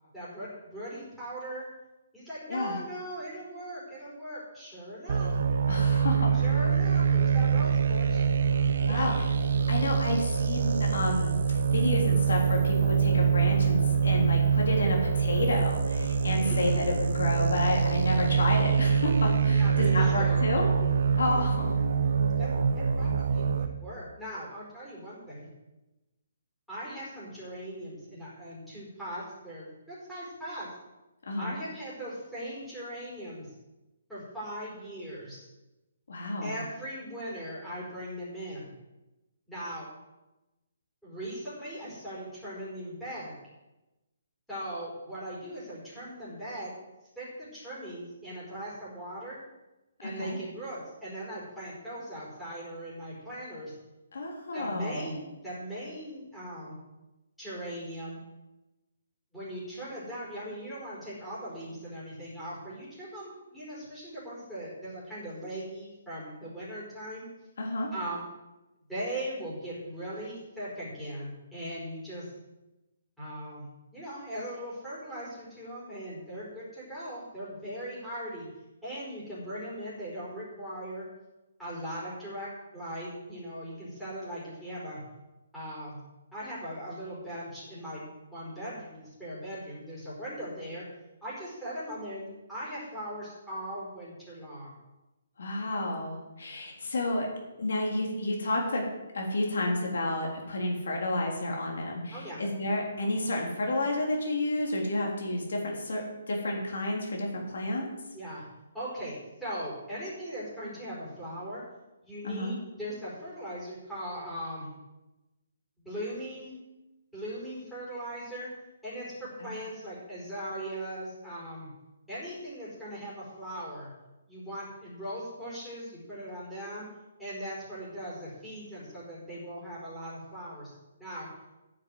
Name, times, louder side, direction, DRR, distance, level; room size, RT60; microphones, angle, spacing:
voice 1, 0.1-1.6 2.1-5.4 6.3-8.2 8.8-9.2 16.4-16.8 18.3-18.5 19.5-20.4 22.4-22.5 22.7-25.5 26.7-30.7 31.4-33.5 34.1-35.5 36.4-38.7 39.5-39.9 41.0-43.3 44.5-46.7 47.1-49.4 50.0-53.7 54.5-56.8 57.4-58.2 59.3-67.2 67.9-68.2 68.9-72.3 73.2-78.5 78.8-81.0 81.6-85.0 85.5-86.0 86.3-90.8 91.2-94.7 100.7-100.9 102.1-102.4 108.1-108.5 108.7-109.1 109.4-111.6 112.0-114.7 115.8-116.5 117.1-118.5 118.8-121.7 122.1-123.9 124.3-126.9 127.2-130.7 131.0-131.3, equal, ahead, -10 dB, 5.0 m, -39 dB
voice 2, 2.5-2.8 5.7-6.3 8.9-9.1 9.7-20.6 21.2-21.7 31.3-31.5 36.1-36.6 50.2-50.4 54.1-55.1 67.6-67.9 95.4-97.3 97.6-98.8 99.1-107.9 112.2-112.5 119.4-119.5, left 1 dB, 70° left, -1 dB, 3.4 m, -30 dB
sound 1, 5.1-23.7, right 6 dB, 60° right, 0.9 m, -25 dB
10.5 x 7.6 x 7.9 m, 1.0 s
hypercardioid pair, 160°, 0 cm